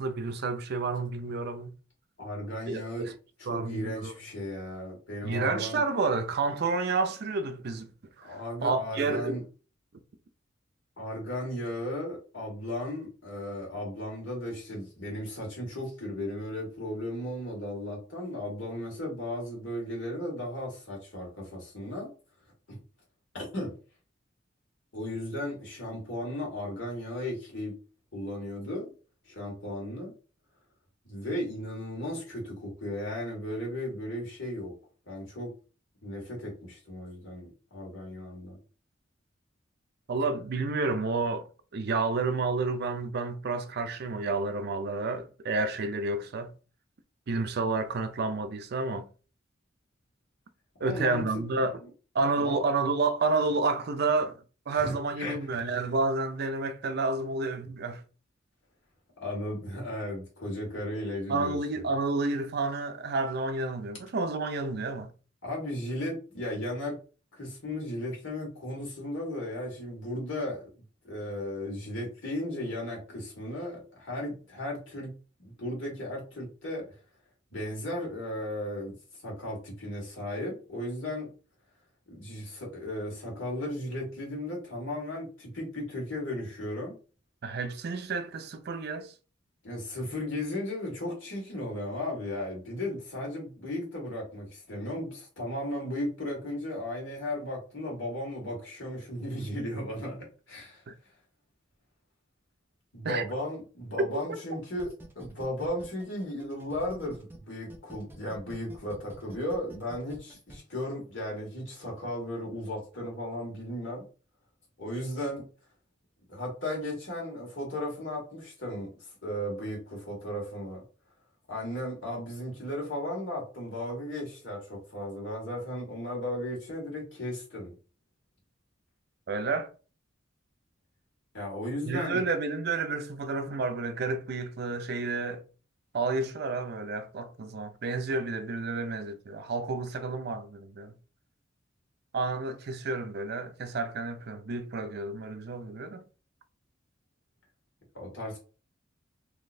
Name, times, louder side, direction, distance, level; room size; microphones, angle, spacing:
voice 1, 0.0-1.7 2.7-3.1 3.5-4.1 5.2-7.9 8.2-9.5 40.1-46.5 47.3-49.1 50.8-51.8 52.1-58.0 61.3-65.1 87.4-89.1 100.9-101.0 103.0-103.2 129.3-129.7 131.8-135.4 135.9-141.0 142.1-146.0, right 3 dB, 60° right, 0.5 m, -30 dB
voice 2, 2.2-3.1 3.4-5.8 8.2-9.4 11.0-22.1 22.7-22.8 23.3-23.8 24.9-27.8 28.1-28.9 29.3-30.1 31.1-34.7 35.1-35.5 36.0-38.6 50.8-51.4 52.4-52.5 54.7-55.4 59.2-61.8 65.4-67.0 67.3-70.7 71.0-75.1 75.4-77.0 77.5-78.9 79.2-81.3 82.1-87.0 89.6-100.8 102.9-114.0 114.8-115.5 116.3-120.8 121.5-127.7 131.3-132.2 147.9-148.4, left 1 dB, 75° left, 1.8 m, -35 dB
sound 1, 104.8-107.4 107.7-110.6, right 1 dB, 10° right, 0.5 m, -47 dB
3.8 x 2.9 x 2.6 m
head